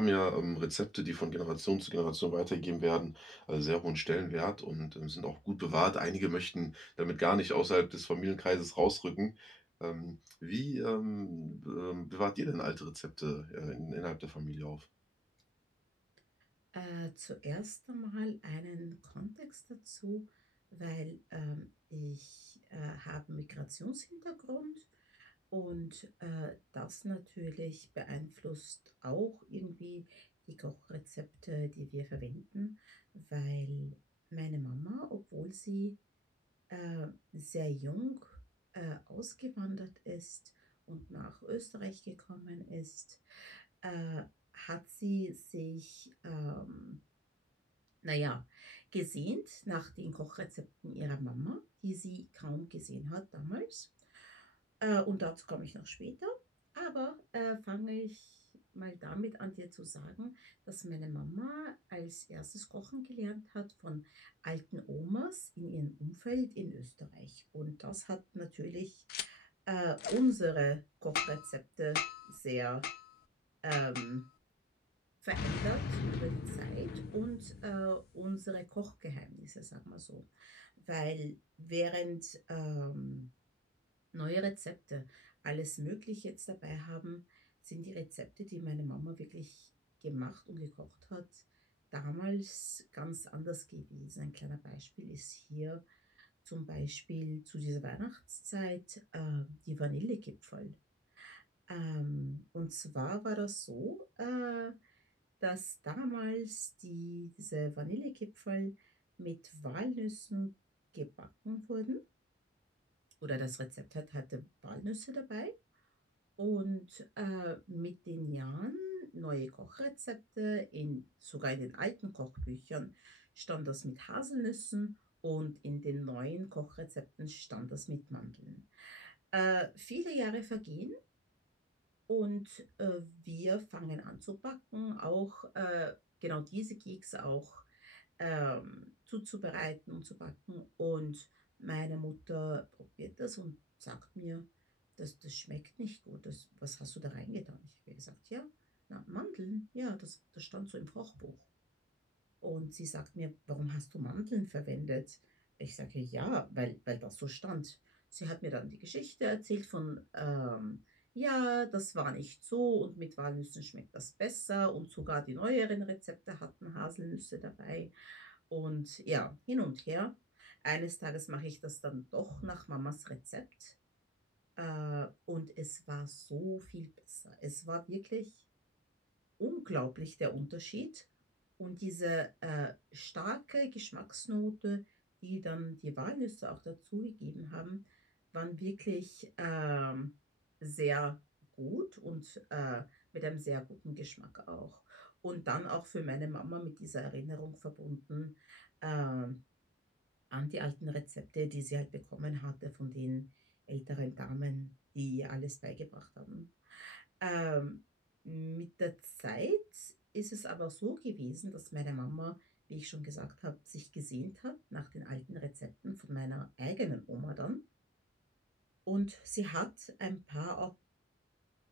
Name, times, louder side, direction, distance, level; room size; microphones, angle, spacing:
voice 1, 0.0-10.1 10.4-12.9 13.2-14.8, right 1 dB, ahead, 0.5 m, -34 dB
voice 2, 16.7-19.5 19.9-20.2 20.7-21.6 21.9-24.7 25.2-28.7 29.0-30.2 30.6-31.0 31.5-33.9 34.3-35.9 36.7-38.2 38.7-40.4 40.9-42.0 42.3-43.0 43.3-44.2 44.5-47.0 48.0-50.5 50.8-53.8 54.1-54.5 54.8-56.4 56.7-58.3 58.7-68.9 69.2-71.4 71.8-72.0 72.4-72.8 73.6-74.2 75.2-76.9 77.1-83.3 84.1-86.3 86.6-87.2 87.7-88.2 88.5-89.7 90.0-90.7 91.1-91.2 91.9-95.8 96.5-98.2 98.5-100.7 101.2-101.4 101.7-104.7 105.4-108.1 108.5-108.7 109.2-110.5 110.9-112.0 113.2-113.7 113.9-115.5 116.4-124.9 125.2-126.8 127.2-131.0 132.1-134.2 134.4-135.9 136.2-141.2 141.6-142.6 143.0-143.5 143.9-144.4 145.0-147.6 148.0-148.1 148.3-148.5 148.9-151.3 152.4-155.0 155.6-157.7 158.1-160.8 161.1-165.8 166.3-170.1 170.4-173.7 174.6-176.9 177.4-178.2 179.4-181.0 181.6-184.8 185.2-187.8 188.3-190.1 190.6-191.2 191.6-192.8 193.1-199.4 200.3-201.0 201.3-201.9 202.2-203.2 203.7-204.7 204.9-207.8 208.2-208.9 209.2-212.3 212.7-215.4 215.8-217.6 218.9-220.7, right 1 dB, 70° right, 0.9 m, -39 dB
Boom, 69.1-69.3 70.0-70.2 71.2-71.6 72.0-72.3 72.8-73.0 73.7-74.1 75.3-78.0, left 5 dB, 55° left, 0.3 m, -38 dB
2.6 x 2.2 x 2.2 m
head